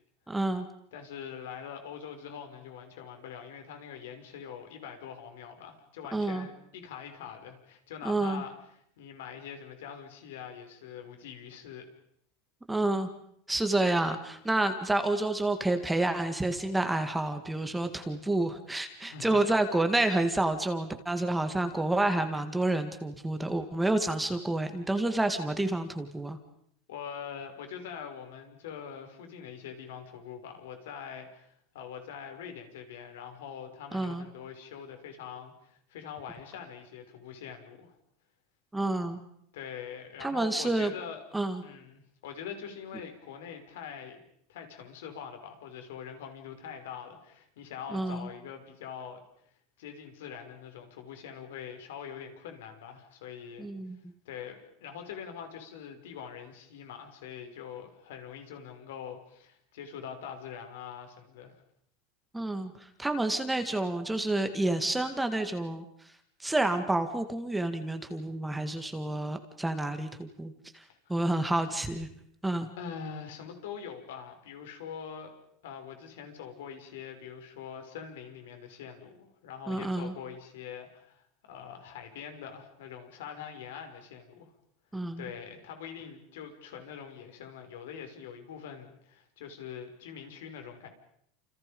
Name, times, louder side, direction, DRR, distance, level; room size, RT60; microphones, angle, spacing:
voice 1, 0.3-0.7 6.1-6.5 8.0-8.4 12.7-13.1 13.5-26.4 33.9-34.2 38.7-39.2 40.2-40.9 41.3-41.6 47.9-48.3 53.6-54.1 62.3-65.8 66.4-70.8 71.1-72.1 72.4-72.7 79.7-80.1 84.9-85.3, right 2 dB, 5° right, 7 dB, 1.9 m, -29 dB
voice 2, 0.9-8.5 9.0-11.9 19.1-19.4 26.9-37.9 39.5-41.2 41.6-44.2 44.5-49.2 49.8-53.7 54.2-61.6 71.1-71.2 72.8-75.4 75.6-84.5 85.2-90.9, left 7 dB, 85° left, 5 dB, 6.1 m, -43 dB
30.0 x 29.0 x 5.4 m, 0.69 s
supercardioid pair, 170°, 0 cm